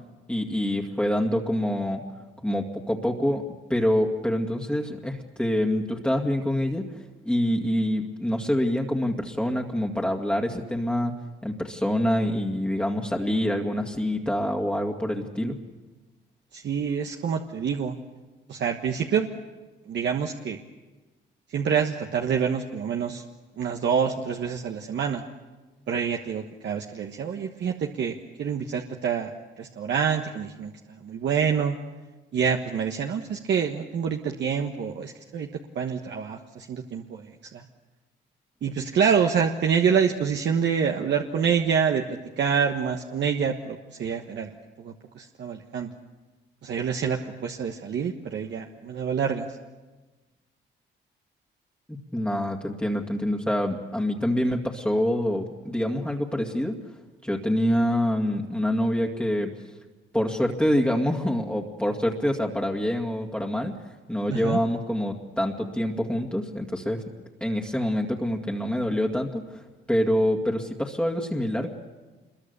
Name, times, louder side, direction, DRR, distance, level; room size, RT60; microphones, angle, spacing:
voice 1, 0.3-2.0 2.4-3.4 3.7-11.1 11.4-15.6 51.9-56.8 57.2-59.5 60.1-63.7 64.1-67.0 67.4-71.7, equal, 5° left, 0 dB, 2.2 m, -26 dB
voice 2, 16.5-17.9 18.5-19.3 19.9-20.6 21.5-23.2 23.6-25.2 25.9-29.3 29.6-30.7 31.0-31.8 32.3-37.6 38.6-44.5 44.8-45.9 46.6-49.5 64.3-64.6, right 7 dB, 65° right, 2 dB, 1.4 m, -27 dB
26.5 x 22.5 x 6.9 m, 1.2 s
cardioid pair, 90°, 20 cm